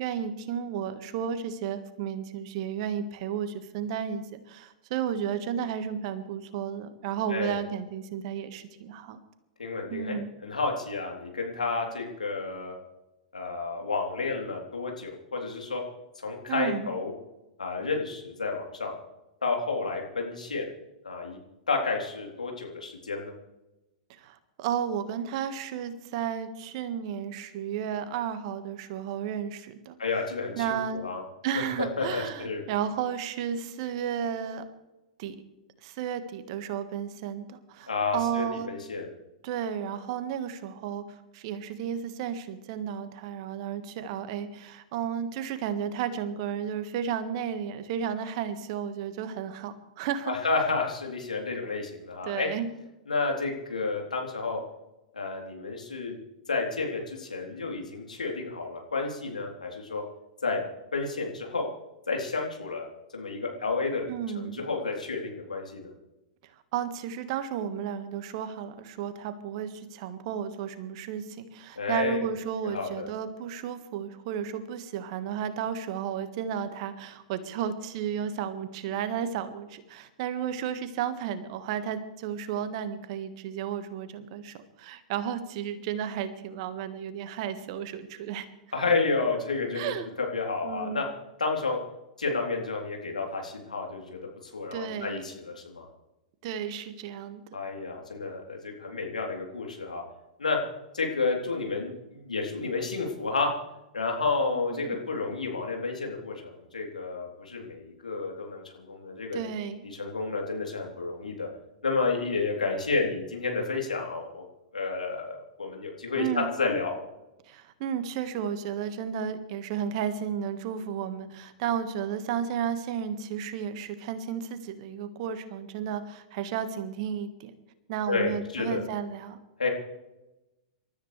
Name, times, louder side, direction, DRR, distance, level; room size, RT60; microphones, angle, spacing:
voice 1, 0.0-9.2 9.9-10.3 16.5-16.9 24.1-30.0 30.6-31.0 31.4-34.6 35.2-35.3 35.8-38.7 39.4-50.3 52.2-52.7 64.1-64.6 66.7-88.5 89.7-90.1 90.6-91.1 94.7-95.2 96.4-97.6 104.5-105.0 109.3-109.8 116.2-116.5 117.5-127.5 127.9-129.4, right 8 dB, 50° right, 10 dB, 1.7 m, -33 dB
voice 2, 9.6-10.2 10.4-12.8 13.3-15.8 16.2-17.1 17.6-18.9 19.4-20.7 21.0-21.4 21.7-23.3 30.0-31.2 31.8-32.6 37.9-39.1 50.3-52.5 53.1-54.6 55.1-56.2 56.5-60.0 60.4-60.6 60.9-61.7 62.1-62.9 63.1-65.9 71.8-72.3 72.6-73.1 88.7-89.9 90.3-91.0 91.4-91.8 92.2-95.9 97.5-100.0 100.4-100.6 100.9-103.5 103.9-109.4 109.8-111.5 111.8-114.4 114.7-117.0 128.1-128.9 129.6-129.7, left 4 dB, 80° left, 0 dB, 3.6 m, -31 dB
27.0 x 13.5 x 3.4 m, 0.99 s
figure-of-eight pair, 100°, 4 cm